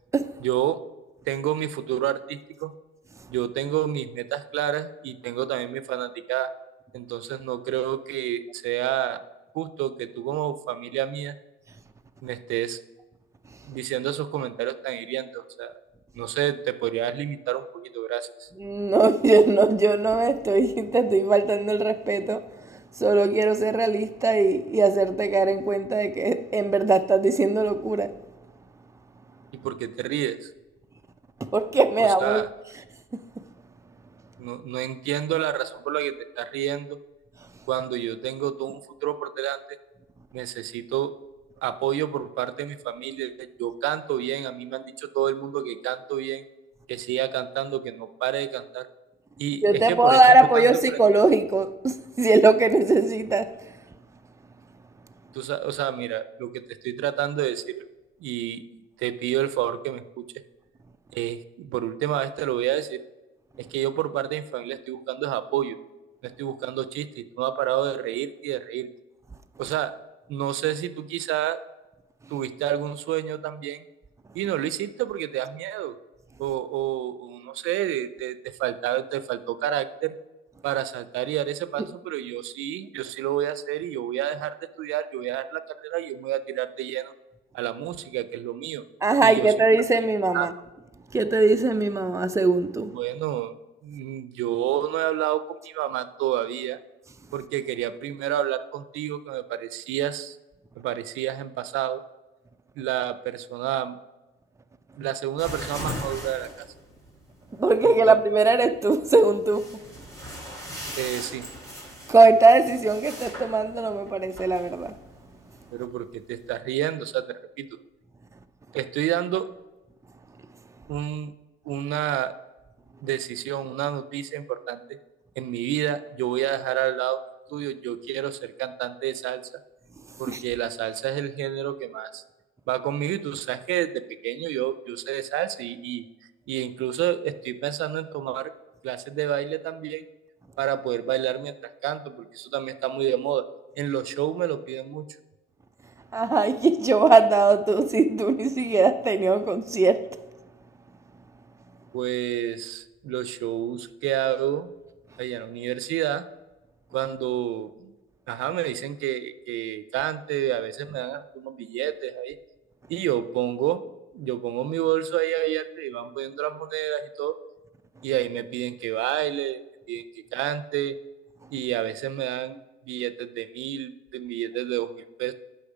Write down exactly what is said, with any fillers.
Yo tengo mi futuro artístico, yo tengo mis metas claras y tengo también mi fanaticada. Entonces no creo que sea justo que tú como familia mía me estés diciendo esos comentarios tan hirientes. O sea, no sé, te podrías limitar un poquito, gracias. No, yo no, yo no me estoy, te estoy faltando el respeto. Solo quiero ser realista y, y hacerte caer en cuenta de que en verdad estás diciendo locura. ¿Y por qué te ríes? Porque me O da muy... sea, no, no entiendo la razón por la que te estás riendo. Cuando yo tengo todo un futuro por delante, necesito apoyo por parte de mi familia. Yo canto bien, a mí me han dicho todo el mundo que canto bien, que siga cantando, que no pare de cantar. Y Yo es te que puedo por eso dar es apoyo importante aprender. psicológico, si es lo que necesitas. Tú sa- o sea, mira, lo que te estoy tratando de decir y te pido el favor que me escuches, eh, por última vez te lo voy a decir, es que yo por parte de mi familia estoy buscando es apoyo, no estoy buscando chistes, y tú no has parado de reír y de reír. O sea, no sé si tú quizás tuviste algún sueño también y no lo hiciste porque te das miedo, o, o- o no sé, te, te falta- te faltó carácter para saltar y dar ese paso, pero yo sí, yo sí lo voy a hacer y yo voy a dejar de estudiar, yo voy a dejar la carrera y yo me voy a tirar de lleno a la música, que es lo mío. Ajá, Y ¿y yo qué te dice mi simplemente canto. mamá? ¿Qué te dice mi mamá según tú? Bueno, mm, yo no he hablado con mi mamá todavía porque quería primero hablar contigo, que me parecías, me parecías en pasado la persona, la segunda persona más madura de la casa. Porque que la Entonces, primera eres tú, según tú. eh, sí, Con esta decisión que estás tomando no me parece la verdad. pero ¿por qué te estás riendo? O sea, te repito, estoy dando un- una decisión, una noticia importante en mi vida. Yo voy a dejar al lado el estudio, yo quiero ser cantante de salsa, porque la salsa es el género que más va conmigo y tú sabes que desde pequeño yo, yo sé de salsa y, y, y incluso estoy pensando en tomar clases de baile también para poder bailar mientras canto, porque eso también está muy de moda. En los shows me lo piden mucho. Ajá, ¿y qué show has dado tú si tú ni siquiera has tenido concierto? Pues los shows que hago allá en la universidad, cuando ajá, me dicen que, que cante, a veces me dan unos billetes ahí, y yo pongo, yo pongo mi bolso ahí abierto y van poniendo las monedas y todo, y ahí me piden que baile, me piden que cante, y a veces me dan billetes de mil, de billetes de dos mil pesos.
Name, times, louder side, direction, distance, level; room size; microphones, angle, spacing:
voice 1, 0.4-0.8 1.2-2.7 3.3-6.5 6.9-9.2 9.5-11.3 12.2-12.8 13.7-15.7 16.2-18.5 29.5-30.5 32.0-32.5 34.4-37.0 37.7-39.8 40.3-41.1 41.6-46.4 46.9-48.9 49.4-50.2 50.5-50.6 50.9-51.0 55.3-57.9 58.2-60.4 61.1-63.0 63.6-65.8 66.2-68.9 69.6-70.0 70.3-71.6 72.3-73.8 74.3-75.9 76.4-80.2 80.6-87.1 87.5-88.8 89.2-89.5 90.3-90.5 92.9-93.5 93.8-96.8 97.3-100.4 100.8-102.0 102.8-104.0 105.0-106.7 107.8-108.2 111.0-111.5 115.7-117.7 118.7-119.5 120.9-121.3 121.6-122.3 123.0-125.0 125.4-127.2 127.5-129.5 130.2-132.2 132.7-136.1 136.5-138.5 138.8-140.0 140.6-143.4 143.8-145.1 151.9-154.7 155.2-156.2 156.9-157.9 158.3-162.4 162.9-163.8 164.1-167.4 168.0-169.6 169.9-170.0 170.3-171.0 171.5-172.6 172.9-175.3, right 12 dB, 90° right, 0.5 m, -29 dB
voice 2, 18.6-28.1 31.4-32.4 33.1-33.2 49.6-53.5 89.0-90.5 91.1-92.9 107.5-109.8 112.1-114.9 130.3-130.4 146.1-150.0, right 3 dB, 15° right, 0.5 m, -20 dB
sound 1, 105.4-116.6, equal, 15° left, 3.3 m, -40 dB
8.4 x 5.7 x 5.0 m
cardioid pair, 90°, 20 cm